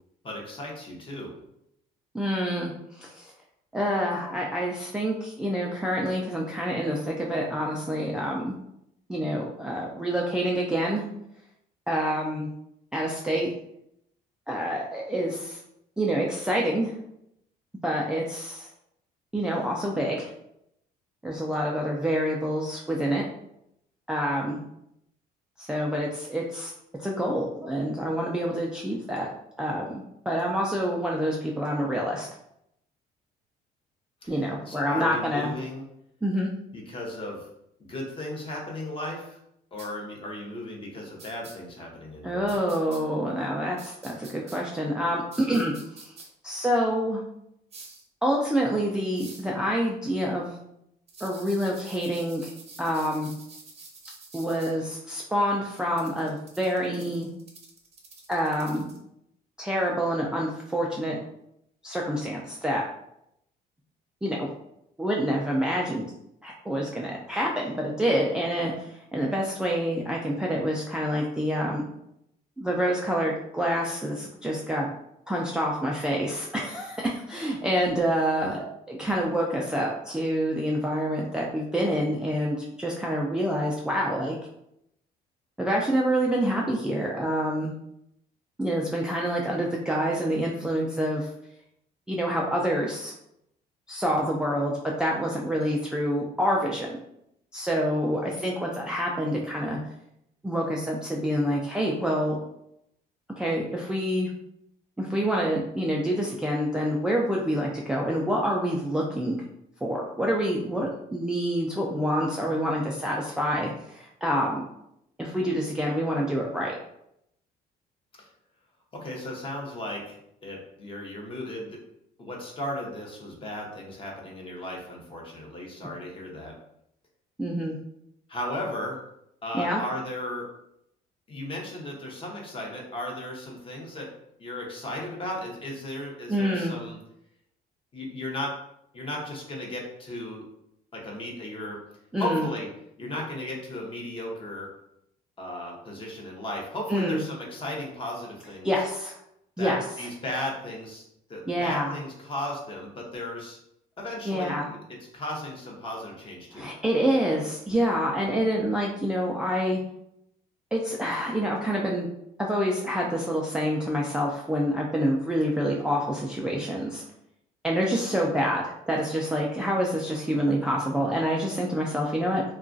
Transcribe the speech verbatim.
but excites you too? Mm. Uh, I I think, you know, currently, because 'cause I'm kinda in the thick of it, honestly, um, you know, uh, relocating again, um, out of state, uh, is, you know, exciting, but it's, you know, also big. There's a lot of other variables within it. Um, so but it's it's it's a goal, and I wanna be able to achieve that. Um, but I'm also one of those people, I'm a realist, you know, where So I'm are not you gonna. moving Mhm. because of good things happening in life, or are me are you moving because of bad things happening in your life? Oh, now that's that's a good question. Um, so ultimately, the the idea of of relocating um, was spawned from a very um, terrible and unfortunate circumstance that you know wouldn't have imagined was going to happen, but it did. And it, and the best way I can put it was kind of like the um, the rose-colored glasses just got punched off my face, and uh, it kind of woke us up to the environment that we've been in, and just kind of realized, wow, like I've actually never really been happy here. Um, you know, it's been kind of like under the guise and the influence of you know how others saw the world, but that wasn't really through our vision. So I think once that happened, it kind of woke us up to being like, hey, well, okay, if we if we want to, you know, do this again, then where would we like to go, and what are we looking for? What are we? What needs? What wants are we wanting to satisfy? Um, if we do this again, we want to do it right. Okay, so it sounds like it you're you're moving. What started this was bad things happening in your life, unfortunately. Sorry to hear that. Hmm. However, uh, Yeah. are there you mentioned that there's some excitement. Are there some things that you're excited about? Is is there is there Mm. some you, you're not you're not just going to get to like a meet you're Mm. hopefully you're not going to get to a mediocre uh position in life. Hopefully Mm. there's some exciting positive things Yes. that Yes. these bad things the bad Yeah. things caused them, but there's eventually Yeah. it's causing some positive change too. It is. Yeah. And and then, like, you know, I it's you know, I've kind of been I've always had this little saying to myself when I've been in really, really awful situations. And they're just so bad that it's just like, how is this just humanly possible? And I just think to myself, you know what?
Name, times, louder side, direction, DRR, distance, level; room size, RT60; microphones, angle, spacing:
voice 1, 0.2-1.3 34.2-35.9 36.7-37.5 37.8-39.4 39.7-42.6 118.1-118.3 118.9-121.8 122.2-126.6 128.3-129.0 129.4-130.5 131.3-134.1 134.4-137.0 137.9-138.6 138.9-140.4 140.9-141.8 142.2-142.7 143.0-144.7 145.4-148.7 149.6-151.0 151.3-153.6 154.0-154.8 155.1-156.7, left 1 dB, 30° left, -1 dB, 0.8 m, -35 dB
voice 2, 2.1-3.3 3.7-8.6 9.1-11.0 11.9-12.5 12.9-13.5 14.5-15.6 16.0-16.9 17.8-18.7 19.3-20.3 21.2-23.3 24.1-24.6 25.6-26.7 27.0-29.3 29.6-32.3 34.3-35.5 36.2-36.5 42.2-46.1 46.4-47.2 48.2-50.6 51.2-52.5 52.8-53.3 54.3-57.3 58.3-58.9 59.6-61.2 61.8-62.8 64.2-64.5 65.0-66.1 66.4-71.8 72.6-74.9 75.3-84.4 85.6-87.7 88.6-91.3 92.1-93.1 93.9-94.7 95.0-97.0 97.5-99.8 100.4-102.4 103.4-104.3 105.0-109.4 109.8-114.7 115.2-116.7 127.4-127.8 129.5-129.8 136.3-136.7 142.1-142.5 146.9-147.2 148.6-149.2 149.6-149.8 151.5-151.9 154.3-154.7 156.5-159.8 160.7-162.1 162.4-167.0 167.6-172.4, equal, 5° right, -3 dB, 0.3 m, -27 dB
sound 1, 39.8-39.9 41.2-41.5 42.5-43.0 43.8-44.6 45.3-46.3 47.7-48.0 49.1-49.5 51.1-54.7 55.7-59.0, right 4 dB, 40° right, 0.7 m, -47 dB
2.9 x 2.3 x 2.5 m, 0.79 s
cardioid pair, 110°, 17 cm